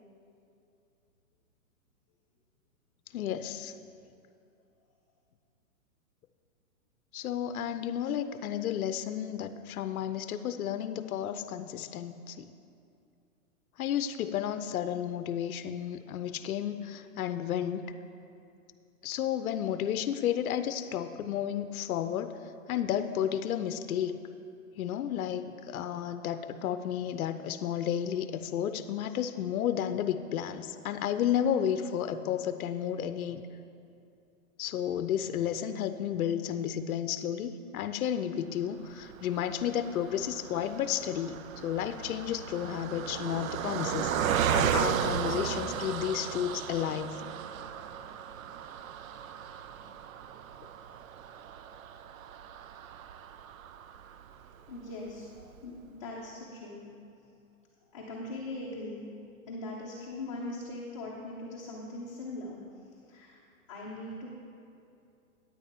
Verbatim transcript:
Yes. So, and you know, like another lesson that from my mistake was learning the power of consistency. I used to depend on sudden motivation, uh, which came and went. So, when motivation faded, I just stopped moving forward, and that particular mistake, you know, like uh, that taught me that small daily efforts matters more than the big plans, and I will never wait for a perfect and mood again. So, this lesson helped me build some discipline slowly, and sharing it with you reminds me that progress is quiet but steady. So, life changes through habits, not the promises. Our conversations keep these truths alive. Yes, that's the truth. I completely agree. And that is true. My mistake taught me to do something similar. I need to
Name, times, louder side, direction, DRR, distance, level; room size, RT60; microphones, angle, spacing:
voice 1, 3.1-3.7 7.1-12.5 13.8-17.9 19.0-22.3 22.7-24.2 24.8-33.4 34.6-47.2 49.8-49.9, left 9 dB, 75° left, 10 dB, 0.6 m, -32 dB
Car passing by, 39.1-54.5 55.1-55.2 55.4-55.6, right 9 dB, 70° right, 0.5 m, -35 dB
voice 2, 54.5-56.9 57.9-63.4 63.7-64.3, left 2 dB, 25° left, -5 dB, 0.6 m, -41 dB
9.5 x 8.2 x 4.3 m, 2.5 s
hypercardioid pair, 170°, 43 cm